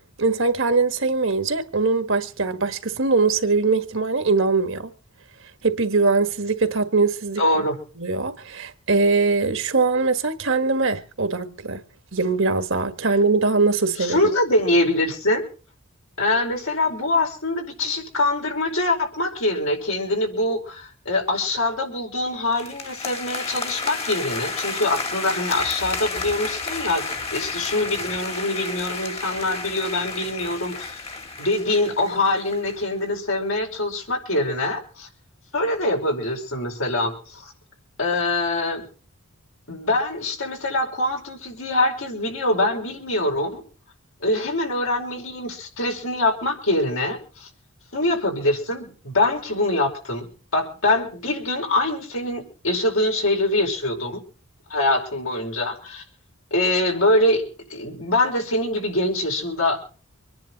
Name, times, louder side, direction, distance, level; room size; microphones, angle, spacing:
voice 1, 0.2-4.9 5.6-7.4 8.0-11.8 12.1-14.2, right 3 dB, 60° right, 1.5 m, -21 dB
voice 2, 7.4-7.8 14.0-15.5 16.2-31.0 31.4-35.1 35.5-37.5 38.0-38.8 39.7-43.6 44.2-47.5 47.9-50.3 50.5-54.2 54.7-56.0 56.5-57.4 57.7-59.8, left 2 dB, 70° left, 4.9 m, -24 dB
sound 1, 22.5-32.9, left 3 dB, 25° left, 1.9 m, -32 dB
25.5 x 10.5 x 4.1 m
head